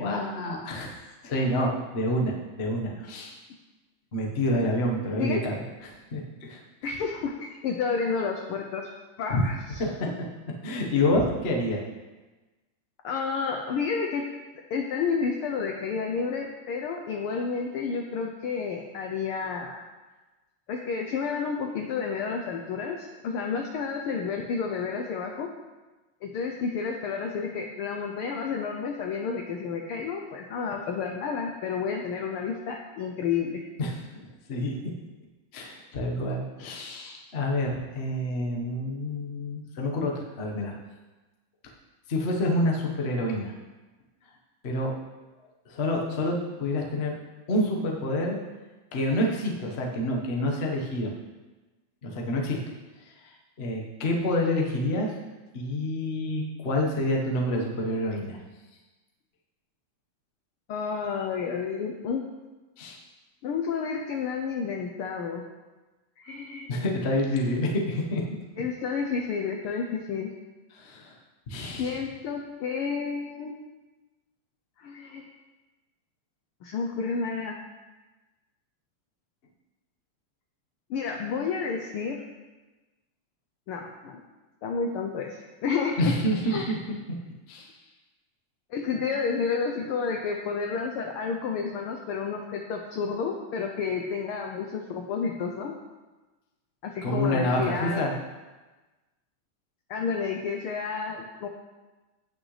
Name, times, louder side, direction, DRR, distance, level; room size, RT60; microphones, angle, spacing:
voice 1, 0.0-3.4 4.1-5.6 5.9-6.6 9.3-9.4 9.8-9.9 10.6-11.8 33.8-34.0 34.5-34.9 35.5-40.7 42.1-43.5 44.6-44.9 45.6-47.2 47.5-48.4 48.9-51.1 52.0-52.6 53.0-55.2 55.5-58.4 62.8-63.0 66.7-68.2 70.7-71.2 71.5-72.0 86.0-87.0 87.5-87.7 97.0-98.1, left 1 dB, 55° left, -1 dB, 0.7 m, -28 dB
voice 2, 6.8-8.9 9.2-9.8 13.0-14.2 14.7-19.8 20.7-25.5 26.2-33.6 60.7-62.2 63.4-65.4 66.2-66.7 68.6-70.3 71.8-73.5 74.8-75.2 76.6-77.6 80.9-82.2 83.7-84.2 84.6-86.0 86.4-86.6 88.7-95.7 96.8-98.1 99.9-101.5, left 5 dB, 85° left, 2 dB, 1.2 m, -30 dB
16.5 x 6.2 x 3.3 m, 1.2 s
omnidirectional pair, 3.3 m